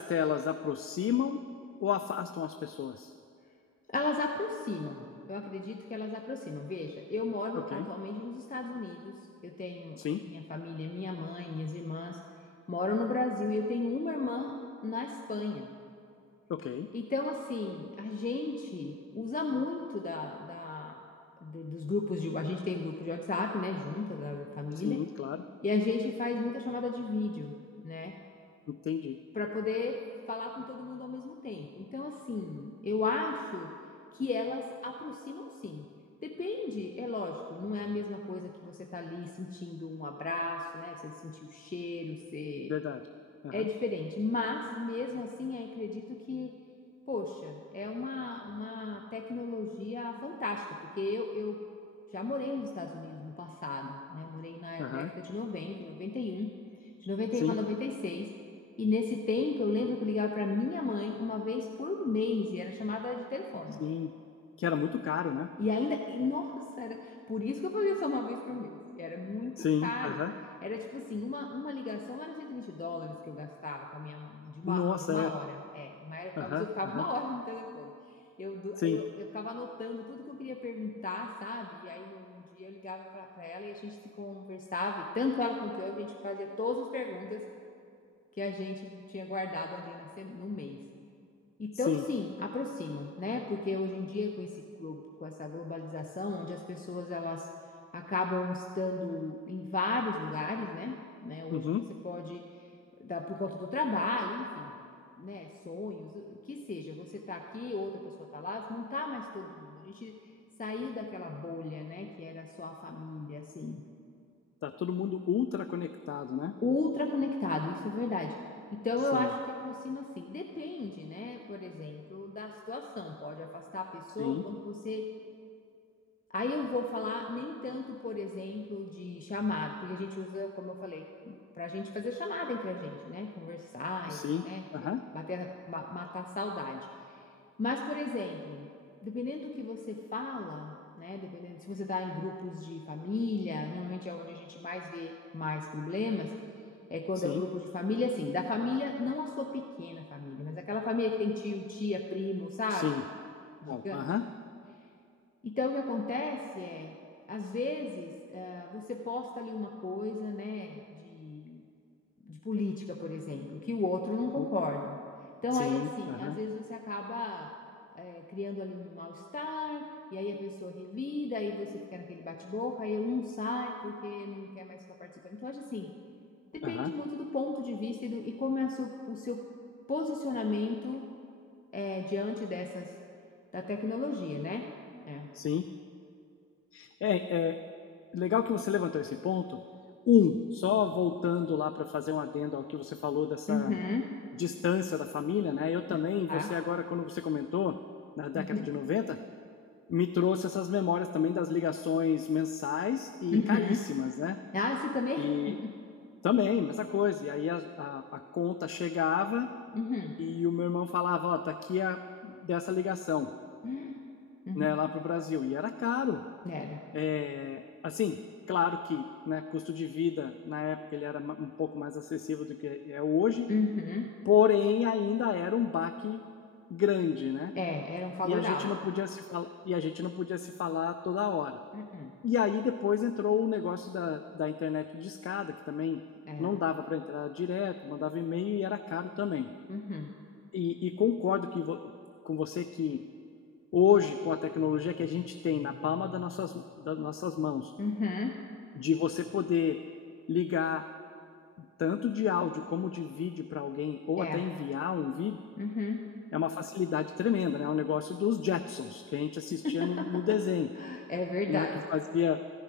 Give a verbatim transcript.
telas aproximam ou afastam as pessoas? Elas aproximam. Eu acredito que elas aproximam. Veja, eu moro okay. atualmente nos Estados Unidos. Eu tenho Sim. minha família, minha mãe, minhas irmãs moram no Brasil e eu tenho uma irmã na Espanha. Ok. Então, assim, a gente usa muito da, da, dos grupos de... A gente tem um grupo de WhatsApp, né, junto da família. Sim, claro. E a gente faz muita chamada de vídeo, né? Entendi. Para poder falar com todo mundo ao mesmo tempo. Então, assim, eu acho que elas aproximam sim. Depende, é lógico, não é a mesma coisa que você tá ali sentindo um abraço, né? Você sentir o cheiro, você... Verdade. Uhum. É diferente, mas mesmo assim eu acredito que, poxa, é uma, uma tecnologia fantástica, porque eu, eu já morei nos Estados Unidos no passado, né? Morei na uhum. época de noventa, noventa e um, de noventa e um a noventa e seis. E nesse tempo eu lembro que eu ligava para minha mãe uma vez por mês e era chamada de telefone. Sim, que era muito caro, né? E ainda, nossa, era por isso que eu fazia só uma vez por mês. Era muito Sim, caro. Uh-huh. Era tipo assim, uma, uma ligação era cento e vinte dólares que eu gastava com a minha mãe. De uma, nossa, uma é. hora. É, uma época uh-huh. eu ficava uh-huh. uma hora no telefone. Eu, eu, eu ficava anotando tudo que eu queria perguntar, sabe? E aí um dia eu ligava pra, pra ela e a gente se conversava. E tanto ela quanto eu, a gente fazia todas as perguntas que a gente tinha guardado ali no mês. Então, sim, sim aproximam, né? Porque hoje em dia, com, esse, com essa globalização, onde as pessoas elas acabam estando em vários lugares, né? né? Hoje uhum. você pode, por conta do trabalho, enfim, né? Sonhos, o que seja, você está aqui, outra pessoa está lá, não está mais todo mundo. A gente saiu daquela bolha, né? Que era só a família, assim. Tá todo mundo ultra conectado, né? Ultra conectado, isso é verdade. Então sim. eu acho que aproxima assim. Depende, né? Por exemplo, da situação. Pode afastar a pessoa sim. quando você... Aí eu vou falar nem tanto, por exemplo, de chamada, porque a gente usa, como eu falei, pra gente fazer chamada entre a gente, né? Conversar, sim. né? Uhum. Bater, matar a saudade. Mas, por exemplo, dependendo do que você fala... Né? Dependendo, se você está em grupos de família, normalmente é onde a gente mais vê mais problemas, é quando Sim. é grupo de família, assim, da família, não a sua pequena família, mas aquela família que tem tio, tia, primo, sabe? Sim. Uhum. Então, o que acontece é, às vezes, uh, você posta ali uma coisa, né, de, de política, por exemplo, que o outro não concorda. Então, Sim. aí, assim, uhum. às vezes você acaba... É, criando ali um mal-estar, e aí a pessoa revida, aí você fica naquele bate-boca, aí um sai porque não quer mais ficar participando. Então, acho assim, depende uhum. muito do ponto de vista e, do, e como é o seu, o seu posicionamento é, diante dessas, da tecnologia, né? É. Sim. É, é legal que você levantou esse ponto. Um, só voltando lá para fazer um adendo ao que você falou dessa uhum. distância da família, né? Eu também, você ah. agora, quando você comentou, na década uhum. de noventa, me trouxe essas memórias também das ligações mensais e uhum. caríssimas, né? Ah, você também? E, também, mesma coisa. E aí a, a, a conta chegava uhum. e o meu irmão falava, ó, tá aqui a dessa ligação, uhum. né, lá pro Brasil. E era caro. Era. É, assim... Claro que, né, custo de vida na época ele era um pouco mais acessível do que é hoje, uhum. porém ainda era um baque grande, né? É, era um fator. E a gente não podia se falar, e a gente não podia se falar toda hora. Uhum. E aí depois entrou o negócio da, da internet de escada, que também é. não dava para entrar direto, mandava e-mail e era caro também. Uhum. E, e concordo que vo, com você que hoje, com a tecnologia que a gente tem na palma das nossas, das nossas mãos, uhum. de você poder ligar tanto de áudio como de vídeo para alguém, ou é. até enviar um vídeo, uhum. é uma facilidade tremenda, né? É um negócio dos Jetsons, que a gente assistia no, no desenho. É verdade. Né? Que fazia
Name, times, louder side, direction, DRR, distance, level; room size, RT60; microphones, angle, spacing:
voice 1, 0.0-1.4 1.8-3.1 7.7-7.9 10.0-10.2 16.5-16.9 24.8-25.4 28.7-29.2 42.7-43.0 43.4-43.7 54.8-55.1 57.4-57.5 63.8-64.1 64.6-65.5 69.6-70.3 74.7-75.3 76.4-76.7 76.9-77.0 78.8-79.0 91.9-92.0 101.5-101.8 114.6-116.5 119.1-119.3 124.2-124.4 134.1-134.4 134.7-135.0 147.2-147.4 152.7-153.0 153.7-154.2 164.4-164.5 165.5-166.4 176.6-176.9 185.3-185.7 186.7-187.6 188.1-189.6 190.1-193.8 194.4-197.8 198.2-199.2 199.9-204.4 205.2-205.6 206.2-209.5 210.2-213.3 214.6-216.2 216.9-218.2 218.5-223.5 224.3-226.2 226.7-227.5 228.2-231.6 232.2-236.0 236.4-239.5 240.5-241.8 242.2-243.0 243.7-247.7 248.8-249.8 250.3-250.8 251.6-255.4 256.3-260.7 261.5-262.4, left 9 dB, 45° left, 11 dB, 0.4 m, -30 dB
voice 2, 3.9-9.1 9.4-10.0 10.3-12.2 12.7-14.5 14.8-15.7 16.9-21.1 21.4-25.0 25.6-27.5 27.8-28.1 29.3-29.9 30.3-33.7 34.1-35.9 36.2-42.7 43.5-46.5 47.1-50.7 51.0-51.6 52.1-56.5 56.8-58.3 58.8-63.8 65.6-69.5 69.8-70.2 70.6-77.9 78.4-87.4 88.4-90.8 91.6-97.5 97.9-100.9 101.2-101.7 102.0-102.4 103.0-104.7 105.2-110.1 110.6-113.8 116.6-118.3 118.8-125.0 126.3-134.6 135.1-136.8 137.1-137.2 137.6-138.7 139.0-146.3 146.9-153.1 153.6-154.0 155.6-156.9 157.3-161.6 162.3-165.0 165.4-167.5 167.9-169.8 170.1-175.9 176.5-179.4 179.9-181.0 181.7-183.0 183.5-184.6 185.1-185.3 193.5-194.0 195.9-196.0 196.3-196.5 198.3-198.7 203.3-203.8 204.5-205.3 206.9-207.0 209.7-210.1 213.6-214.0 214.5-214.7 216.4-216.8 223.5-224.1 227.5-228.7 231.7-232.1 236.3-236.6 239.7-240.1 247.8-248.3 254.2-254.4 255.6-256.0 259.6-260.1 260.8-261.8, left 3 dB, 25° left, 2 dB, 0.8 m, -35 dB
14.5 x 6.5 x 4.8 m, 2.4 s
supercardioid pair, 40°, 30 cm